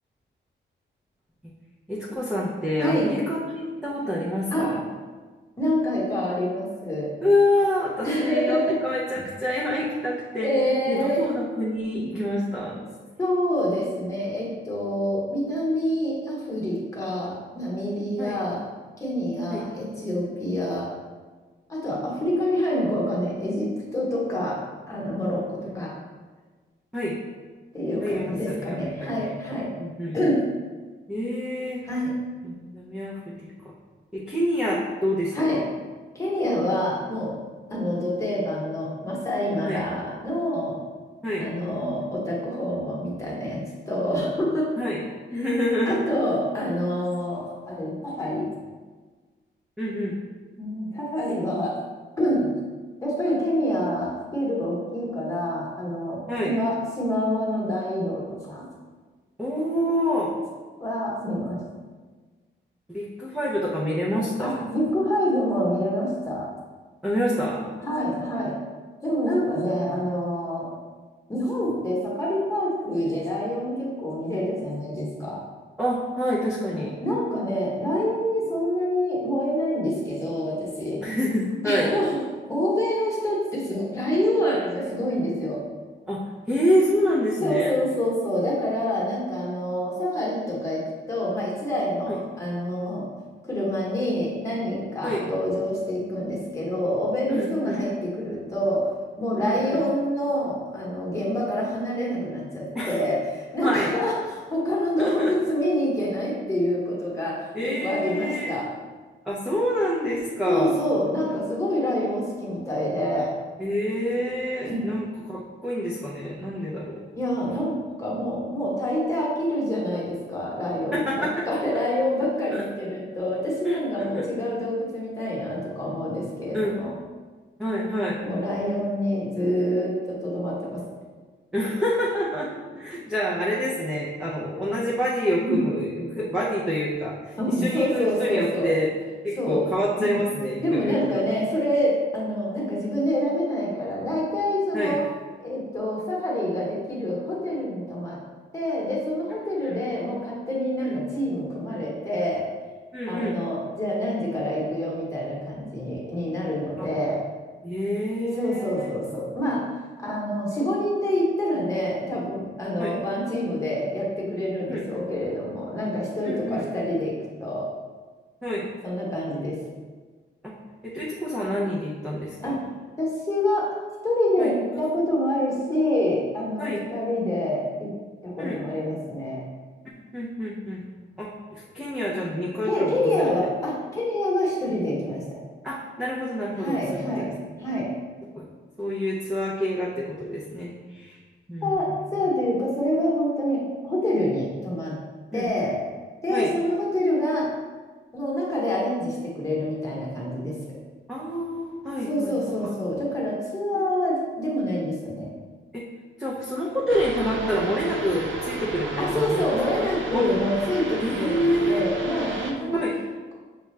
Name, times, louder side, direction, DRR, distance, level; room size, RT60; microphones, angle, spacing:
voice 1, 1.9-4.8 7.2-10.5 10.9-12.8 18.2-18.3 19.5-19.6 25.8-25.9 26.9-27.1 28.0-29.3 29.8-30.2 31.1-31.8 32.4-33.5 34.1-35.6 39.7-39.8 41.2-41.4 44.8-45.0 45.3-46.0 49.8-50.2 56.3-56.5 59.4-60.3 62.9-64.7 67.0-67.7 75.8-76.9 81.0-81.9 86.1-86.2 86.5-87.7 92.1-92.2 95.0-95.2 97.3-97.8 99.4-99.8 102.7-103.0 103.6-103.9 105.0-105.3 107.5-108.5 109.3-110.7 113.6-117.0 120.9-121.4 121.7-121.8 123.6-123.8 124.1-124.2 126.5-126.8 127.6-128.2 131.5-138.9 139.2-141.0 144.7-145.0 149.6-149.8 150.8-150.9 152.9-153.4 156.8-156.9 157.6-158.9 162.8-162.9 164.7-164.8 166.2-166.8 168.4-168.7 170.4-170.5 170.8-172.6 174.4-174.5 176.6-176.8 178.4-178.6 180.1-180.8 181.2-183.5 185.6-187.3 188.3-188.4 188.8-191.2 191.5-192.0 195.3-195.5 196.3-196.5 201.1-202.3 202.6-202.7 203.7-203.8 205.7-205.8 206.2-209.9 210.1-210.3 211.0-211.8 212.7-212.9, equal, ahead, -6 dB, 0.5 m, -27 dB
voice 2, 5.6-7.1 8.0-8.8 10.4-11.3 11.9-12.0 13.2-18.6 19.0-20.9 21.7-24.6 24.9-25.9 27.7-29.7 30.1-30.5 31.8-32.1 35.3-35.6 36.1-37.3 37.7-40.8 41.4-44.7 45.8-48.5 50.6-51.7 52.2-52.5 53.0-56.2 56.5-58.7 60.8-61.6 64.4-66.5 67.8-68.6 69.0-70.7 71.3-75.4 76.7-81.0 81.6-82.2 82.5-85.6 87.4-93.1 93.5-98.9 99.2-108.6 110.5-113.3 114.6-114.8 117.1-126.9 128.2-130.8 135.4-135.6 137.4-138.7 139.4-139.6 139.9-140.2 140.6-145.0 145.4-148.2 148.5-152.4 153.1-157.2 158.3-159.7 160.0-167.7 168.8-169.6 172.4-172.6 173.0-173.7 174.0-177.9 178.2-179.4 182.6-185.4 186.6-187.3 187.6-187.9 191.6-195.0 195.3-195.8 196.2-197.5 198.1-200.5 202.1-205.3 209.0-212.8, left 1 dB, 15° left, -5 dB, 1.1 m, -26 dB
sound 1, 206.9-212.5, right 3 dB, 75° right, 0.6 m, -32 dB
6.5 x 2.3 x 3.1 m, 1.4 s
wide cardioid pair, 160°, 20 cm